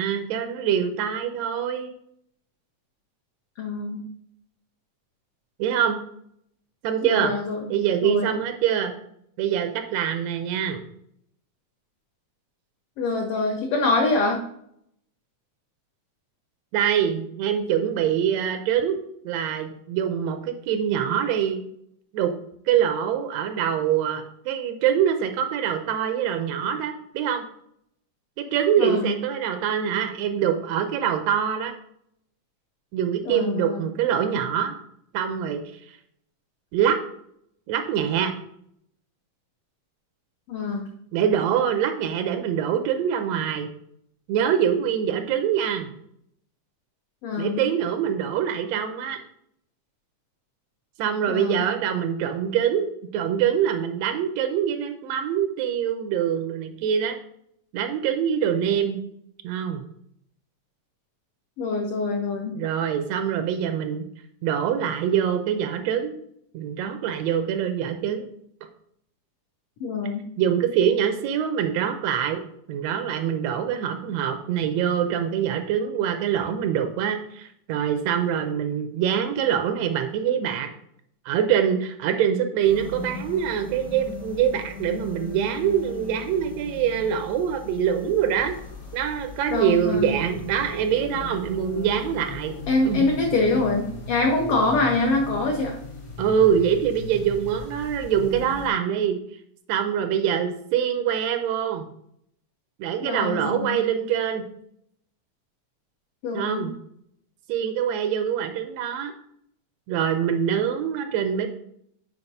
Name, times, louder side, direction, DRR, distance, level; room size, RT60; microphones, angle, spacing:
voice 1, 0.0-1.9 5.6-6.0 6.8-7.3 7.7-8.9 9.4-10.8 16.7-19.0 19.2-21.6 22.1-22.3 22.7-27.4 28.4-31.7 32.9-34.7 35.1-35.6 35.9-36.0 36.7-37.0 37.7-38.3 41.1-43.7 44.3-45.9 47.4-49.2 51.0-52.9 53.1-57.1 57.7-59.0 59.4-59.8 62.5-64.0 64.4-66.1 66.5-68.3 70.4-72.4 72.7-80.7 81.2-88.5 88.9-92.5 92.9-93.0 96.2-99.2 99.7-101.9 102.8-104.4 106.3-106.7 107.5-109.1 109.9-111.5, right 9 dB, 85° right, 7 dB, 1.5 m, -24 dB
voice 2, 3.6-4.0 7.0-7.6 8.0-8.4 13.0-14.4 28.8-29.2 33.2-33.8 40.5-40.9 47.2-47.6 51.3-51.7 61.6-62.6 69.8-70.3 89.5-90.1 92.7-95.8 103.0-103.8 106.2-106.7, left 3 dB, 80° left, 2 dB, 1.3 m, -25 dB
sound 1, 82.6-98.7, left 2 dB, 55° left, 0.8 m, -38 dB
5.6 x 4.6 x 5.4 m, 0.72 s
omnidirectional pair, 3.7 m